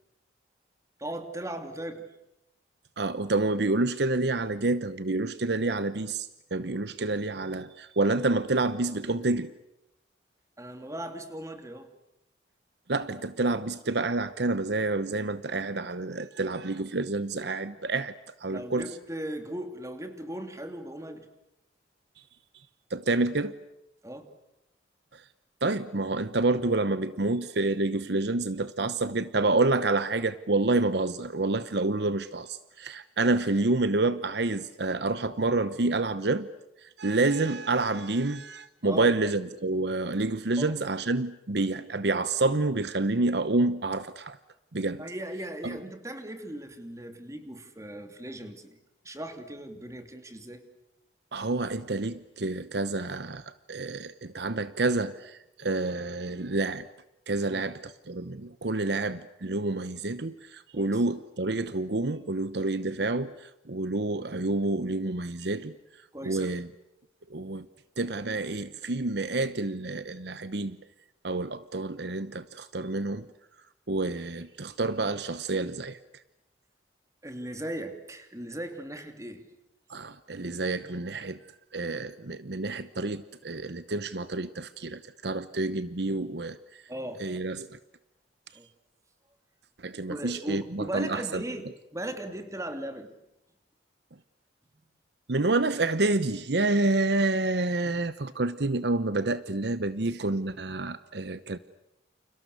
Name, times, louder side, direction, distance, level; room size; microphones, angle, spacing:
voice 1, 1.0-2.1 10.6-11.9 18.5-21.3 24.0-24.3 38.8-39.1 40.6-40.8 45.0-48.8 49.0-50.6 57.4-57.7 60.7-61.0 66.1-66.5 77.2-79.4 86.1-86.3 86.9-87.2 88.5-88.7 90.1-93.1, right 1 dB, 15° right, 3.0 m, -38 dB
voice 2, 3.0-9.5 12.9-18.1 18.4-18.9 22.9-23.6 25.1-25.2 25.6-36.5 36.8-44.4 44.7-45.0 45.6-45.8 51.3-56.9 57.3-65.7 66.2-66.7 67.3-67.7 68.0-70.8 71.2-73.3 73.9-76.0 79.9-81.4 81.7-86.6 87.2-87.7 89.8-91.4 95.3-101.6, right 2 dB, 60° right, 0.9 m, -28 dB
30.0 x 29.0 x 6.8 m
head